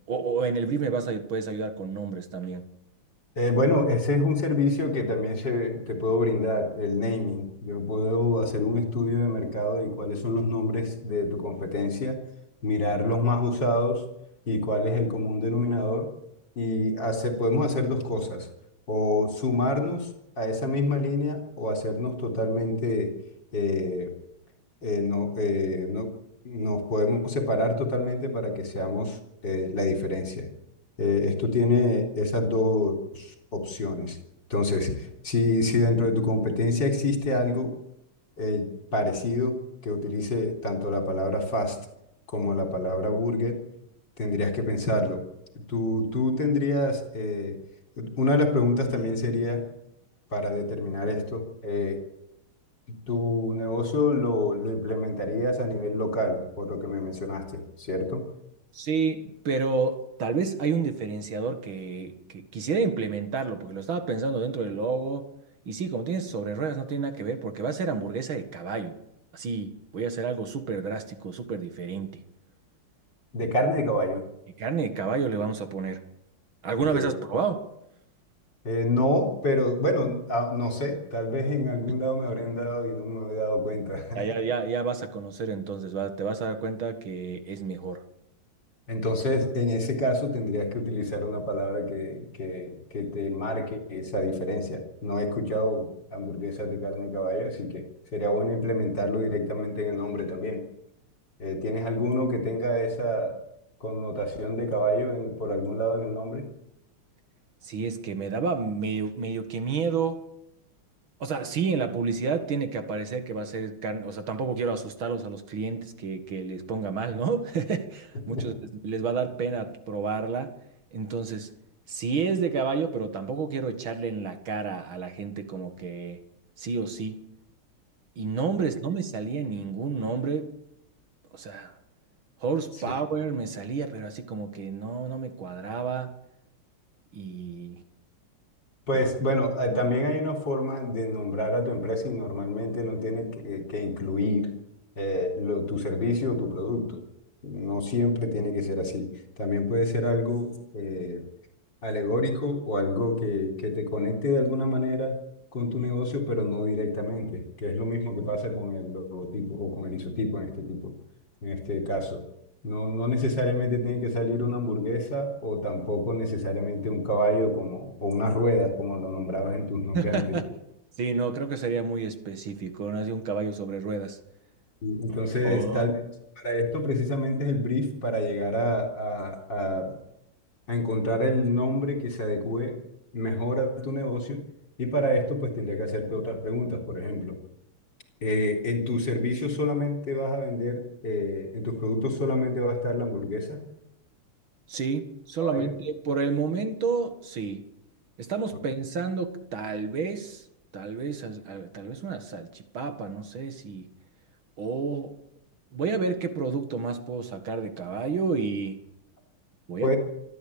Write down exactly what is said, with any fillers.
O, o en el brief me vas a, puedes ayudar con nombres también. Eh, bueno, ese es un servicio que también se, te puedo brindar, el naming. Yo puedo hacer un estudio de mercado de cuáles son los nombres de tu competencia, mirar los más usados y cuál es el común denominador. Y hace, podemos hacer dos cosas, o sumarnos a esa misma línea o hacernos totalmente, eh, eh, no, eh, no, nos podemos separar totalmente para que seamos eh, la diferencia. Eh, esto tiene esas dos opciones. Entonces, si, si dentro de tu competencia existe algo eh, parecido que utilice tanto la palabra fast como la palabra burger, tendrías que pensarlo. Tú, tú tendrías, eh, una de las preguntas también sería, para determinar esto, eh, tu negocio lo, lo implementarías a nivel local, por lo que me mencionaste, ¿cierto? Sí, pero tal vez hay un diferenciador que, que quisiera implementarlo, porque lo estaba pensando dentro del logo. Y sí, como tienes sobre ruedas, no tiene nada que ver, porque va a ser hamburguesa de caballo. Así, voy a hacer algo súper drástico, súper diferente. De carne de caballo. De carne de caballo le vamos a poner. ¿Alguna vez has Ok. probado? Eh, no, pero bueno, ah, no sé, tal vez en algún lado me habrían dado y no me había dado Ya, cuenta. ya, ya, ya vas a conocer entonces, va- te vas a dar cuenta que es mejor. Entonces, en ese caso tendrías que utilizar una palabra que, que, que te marque esa diferencia. No he escuchado hamburguesas de carne de caballo, así que sería bueno implementarlo directamente en el nombre también. Eh, ¿tienes alguno que tenga esa connotación de caballo en- por algún lado en el nombre? Sí, es que me daba medio, medio que miedo. O sea, sí, en la publicidad tiene que aparecer que va a ser carne. O sea, tampoco quiero asustarlos a los clientes que, que les ponga mal, ¿no? Muchos les les va a dar pena probarla. Entonces, sí es de caballo, pero tampoco quiero echarle en la cara a la gente como que sí o sí. Y nombres, no me salía ningún nombre. O sea, Sí. horsepower me salía, pero así como que no, no me cuadraba. Y no. Pues bueno, eh, también hay una forma de nombrar a tu empresa y normalmente no tiene que, que incluir eh, lo- tu servicio o tu producto. No siempre tiene que ser así. También puede ser algo eh, alegórico o algo que, que te conecte de alguna manera con tu negocio, pero no directamente, que es lo mismo que pasa con el logotipo o con el isotipo en este tipo, en este caso. No, no necesariamente tiene que salir una hamburguesa o tampoco necesariamente un caballo como, o una rueda, como lo nombrabas en tus nombres anteriores. Sí, no, creo que sería muy específico, no así un caballo sobre ruedas. Entonces, tal Oh, vez para esto precisamente es el brief para llegar a, a- a- a encontrar el nombre que se adecue mejor a tu negocio. Y para esto, pues tendría que hacerte otras preguntas. Por ejemplo, eh, ¿en tus servicios solamente vas a vender, eh, en tus productos solamente va a estar la hamburguesa? sí, Caballo. solamente por el momento, sí. Estamos Ok. pensando que tal vez, tal vez, al- al- tal vez una salchipapa, no sé si, o voy a ver qué producto más puedo sacar de caballo y voy a Pues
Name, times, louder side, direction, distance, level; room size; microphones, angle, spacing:
voice 1, 0.1-2.7 58.7-65.3 65.7-69.0 69.3-72.2 74.6-76.0 76.6-77.7 81.9-82.0 84.2-88.0 107.6-110.2 111.2-118.5 118.8-120.6 120.9-121.5 121.9-126.2 126.6-127.3 128.2-130.5 131.3-131.7 132.4-136.2 137.1-137.8 138.9-139.0 169.9-170.5 171.0-174.2 175.4-176.0 194.7-197.7 198.2-200.4 200.7-203.9 204.6-205.2 205.7-208.8 209.7-209.9, right 5 dB, 70° right, 2.5 m, -30 dB
voice 2, 3.4-12.2 12.6-14.0 14.5-16.1 16.6-18.5 18.9-20.1 20.4-23.1 23.5-24.1 24.8-26.1 26.4-30.5 31.0-34.2 34.5-34.9 35.2-37.7 38.4-41.8 42.3-43.6 44.2-45.2 45.7-47.6 48.0-49.6 50.3-52.0 53.1-58.3 73.3-74.2 76.8-77.1 78.6-84.2 88.9-97.8 98.1-100.6 101.4-103.4 103.8-106.4 118.3-118.5 138.9-144.5 145.0-147.0 147.4-149.1 149.4-151.3 151.8-155.2 155.5-160.9 161.4-162.2 162.6-170.4 174.8-175.9 176.4-179.9 180.7-182.7 183.1-184.4 184.8-187.4 188.2-193.6 195.4-195.7 209.8-210.0, left 1 dB, 55° left, 4.5 m, -27 dB
25.5 x 13.5 x 8.8 m
omnidirectional pair, 2.3 m